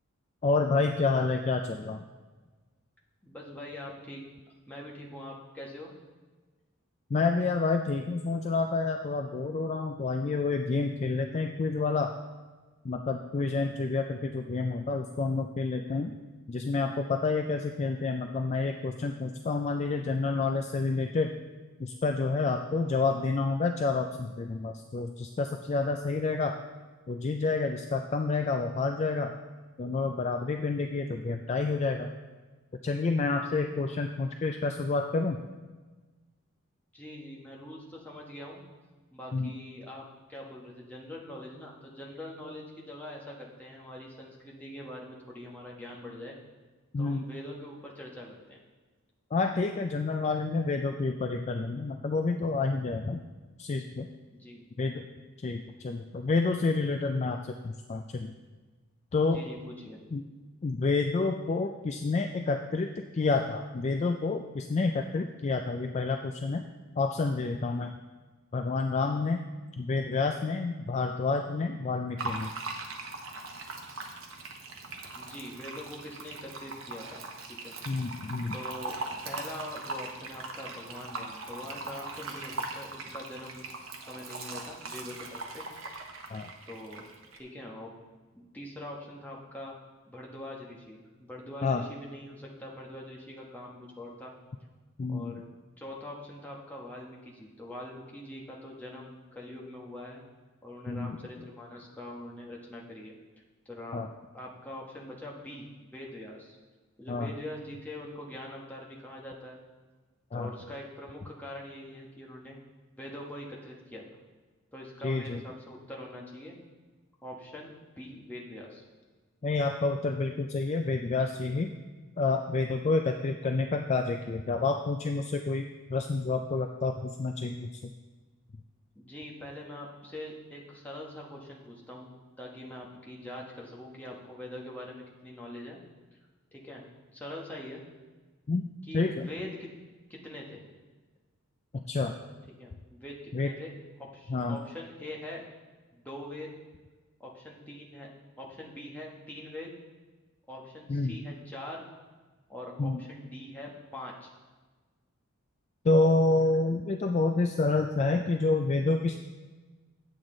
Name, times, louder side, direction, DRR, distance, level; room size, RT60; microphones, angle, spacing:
voice 1, 0.4-2.0 7.1-12.1 12.8-16.2 16.5-21.3 21.8-26.5 27.1-29.3 29.8-32.1 32.8-35.4 39.3-39.5 46.9-47.3 49.3-53.2 53.6-54.1 54.8-55.1 55.4-58.3 59.1-59.5 60.1-60.2 60.6-66.6 67.0-67.9 68.5-69.5 69.8-72.5 77.9-78.6 86.3-86.5 91.6-91.8 95.0-95.4 100.9-101.2 103.9-104.1 107.1-107.3 110.3-110.5 115.0-115.4 119.4-121.7 122.2-127.9 138.5-138.7 138.9-139.3 141.7-142.1 143.3-143.5 144.3-144.6 150.9-151.2 152.8-153.0 155.8-159.2, left 3 dB, 30° left, 5 dB, 0.3 m, -29 dB
voice 2, 3.2-4.3 4.7-5.9 36.9-38.6 39.1-40.0 40.3-46.4 47.0-48.6 54.3-54.6 59.3-60.0 75.2-77.2 77.6-77.7 78.5-78.9 79.2-83.7 84.0-85.6 86.6-87.1 87.4-87.9 88.3-89.7 90.1-94.3 95.1-95.4 95.8-100.2 100.6-103.2 103.6-104.0 104.3-106.6 107.0-109.6 110.3-112.6 113.0-114.2 114.7-116.6 117.2-118.8 128.9-135.8 136.5-136.8 137.1-137.8 138.9-139.7 140.1-140.6 142.5-143.2 143.4-143.7 144.0-145.4 145.9-146.5 147.2-148.1 148.4-149.7 150.5-151.9 152.5-154.3, left 1 dB, 10° left, -3 dB, 1.2 m, -43 dB
Fill (with liquid), 72.2-87.4, right 3 dB, 65° right, 1.0 m, -40 dB
8.8 x 7.9 x 3.8 m, 1.3 s
head